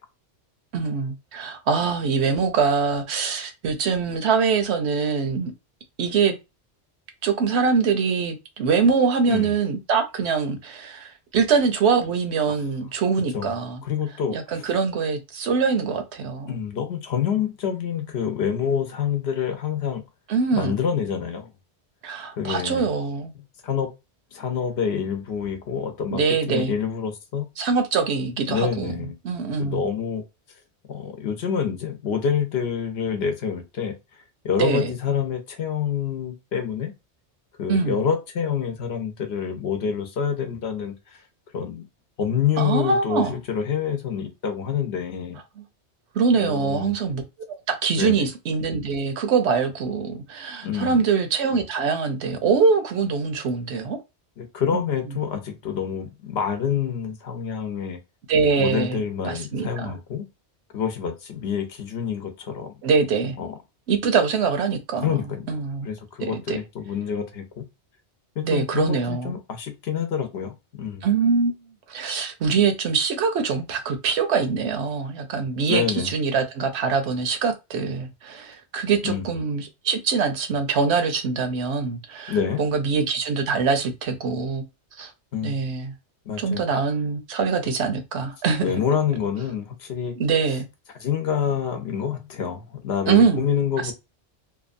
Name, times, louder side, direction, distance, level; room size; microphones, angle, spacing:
voice 1, 0.7-5.5 6.0-6.3 7.2-13.8 14.3-16.6 20.3-20.8 22.0-23.3 26.1-26.7 27.6-29.8 34.6-34.9 37.7-38.0 42.6-43.4 45.6-45.7 46.1-47.2 47.7-54.0 54.7-54.8 58.3-59.0 59.2-60.0 62.8-63.4 63.9-65.9 66.2-66.6 68.4-69.3 71.0-71.5 71.9-84.6 85.0-85.1 85.4-85.9 86.4-88.8 90.2-90.7 93.1-93.4 93.8-93.9, right 5 dB, 75° right, 0.9 m, -23 dB
voice 2, 13.8-14.7 16.5-20.0 20.5-21.5 22.4-22.9 23.6-23.9 24.3-27.5 28.5-29.1 29.6-30.2 30.9-33.9 34.4-36.9 37.6-41.2 41.5-41.9 42.2-45.4 46.3-46.9 48.0-48.3 50.6-51.0 54.4-58.0 58.6-60.3 60.7-62.7 63.4-63.5 65.0-65.6 65.8-67.6 68.4-71.0 75.7-76.1 79.0-79.2 82.3-82.6 85.3-85.6 86.3-86.6 88.6-90.2 91.0-93.9, left 7 dB, 70° left, 0.9 m, -27 dB
2.8 x 2.2 x 2.5 m
omnidirectional pair, 1.2 m